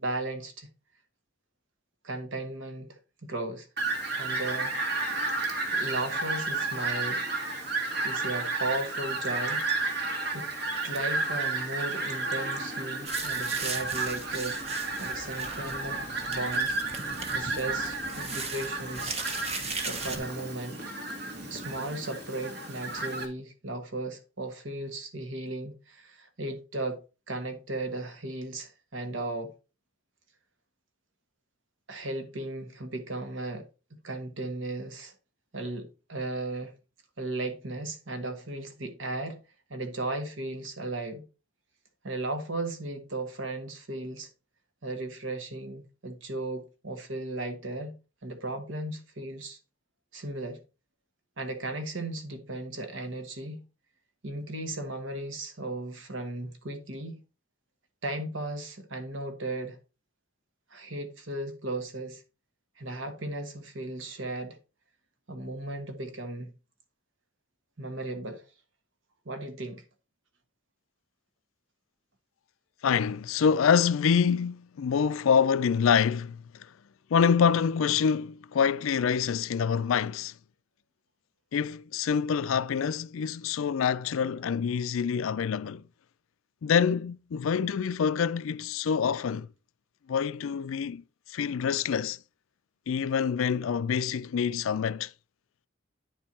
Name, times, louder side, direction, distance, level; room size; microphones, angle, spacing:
voice 1, 0.0-0.7 2.0-3.7 4.2-4.8 5.7-7.3 8.0-9.7 10.3-10.5 10.8-14.6 15.0-16.0 16.3-16.7 17.3-19.2 19.8-20.9 21.5-27.0 27.3-29.5 31.9-33.7 34.0-35.1 35.5-36.7 37.2-39.4 39.7-41.2 42.0-44.3 44.8-49.6 50.1-50.6 51.4-53.6 54.2-57.2 58.0-59.8 60.7-62.2 62.8-64.6 65.3-66.5 67.8-68.4 69.2-69.8, right 2 dB, 65° right, 1.4 m, -36 dB
Fowl, 3.8-23.3, right 3 dB, 50° right, 1.6 m, -32 dB
sound 1, 13.1-20.2, right 4 dB, 30° right, 1.0 m, -38 dB
voice 2, 72.8-76.4 77.1-80.3 81.5-85.8 86.6-89.5 90.1-91.0 91.3-92.2 92.9-95.1, left 7 dB, 80° left, 0.4 m, -26 dB
9.3 x 4.5 x 4.2 m
head